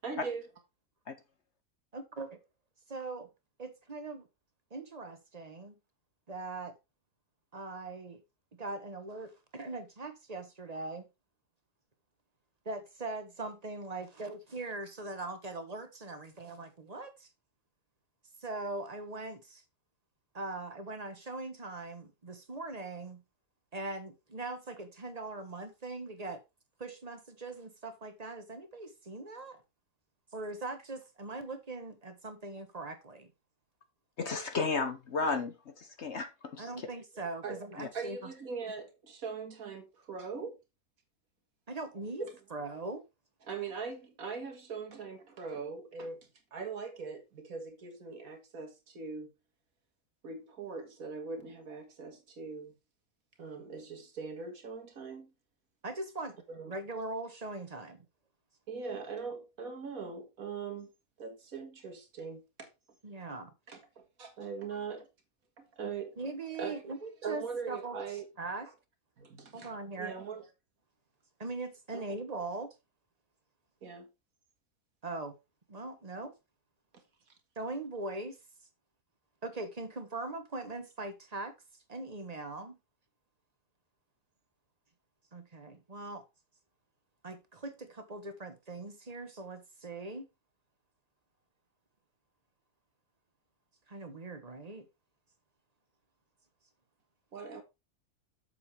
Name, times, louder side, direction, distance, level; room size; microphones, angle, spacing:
voice 1, 0.0-0.5 37.4-37.6 37.9-40.6 42.2-42.3 43.4-46.2 46.5-49.3 50.2-52.7 53.4-55.3 56.5-56.7 57.7-57.8 58.7-60.9 61.2-62.7 63.7-65.1 65.6-66.2 66.6-66.9 67.2-68.3 69.2-69.7 70.0-70.5 71.9-72.1 73.8-74.1 97.3-97.6, right 5 dB, 60° right, 1.9 m, -41 dB
voice 2, 1.9-2.4 2.9-3.3 3.6-4.3 4.7-5.8 6.3-6.7 7.5-8.2 8.6-11.0 12.6-17.3 18.4-19.6 20.3-23.2 23.7-26.4 26.8-29.6 30.3-33.3 36.6-38.2 41.7-43.0 55.8-56.4 56.7-58.0 63.0-63.5 66.2-68.0 68.4-68.7 69.5-70.1 71.4-72.7 75.0-75.3 75.7-76.3 77.6-78.4 79.4-81.5 81.9-82.8 85.3-86.2 87.2-90.2 93.9-94.8, right 2 dB, 25° right, 1.3 m, -41 dB
voice 3, 34.2-36.7 37.8-37.9, left 4 dB, 50° left, 1.1 m, -33 dB
8.0 x 7.0 x 3.3 m
omnidirectional pair, 1.7 m